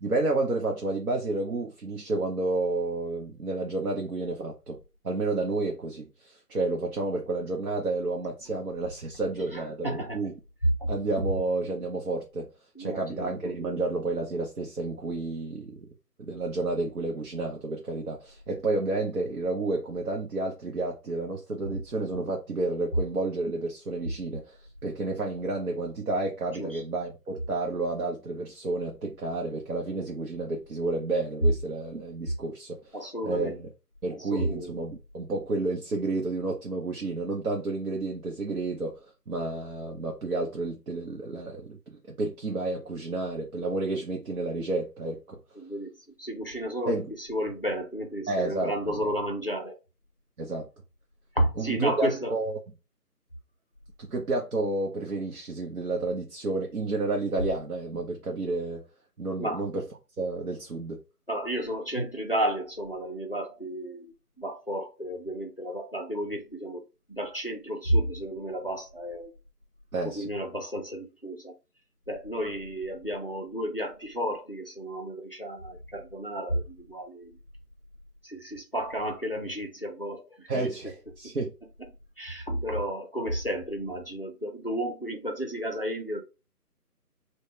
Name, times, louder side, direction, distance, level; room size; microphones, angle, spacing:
voice 1, 0.0-4.8 5.0-10.3 10.9-12.5 12.8-15.9 16.2-32.9 33.2-33.7 34.0-45.4 46.9-47.1 48.3-49.1 50.4-50.7 51.6-52.5 54.0-58.8 59.2-59.8 60.2-61.0 69.9-70.3 80.5-81.5, right 2 dB, 65° right, 0.7 m, -31 dB
voice 2, 9.5-10.3 10.8-10.9 12.8-13.9 26.6-26.8 32.9-33.6 34.1-34.8 45.6-45.9 46.2-49.8 51.3-52.4 59.4-59.6 61.3-66.8 67.1-69.3 70.0-71.5 72.1-77.4 78.2-80.5 81.2-81.3 82.2-86.2, right 1 dB, 40° left, 0.4 m, -32 dB
2.3 x 2.2 x 3.2 m
figure-of-eight pair, 155°, 47 cm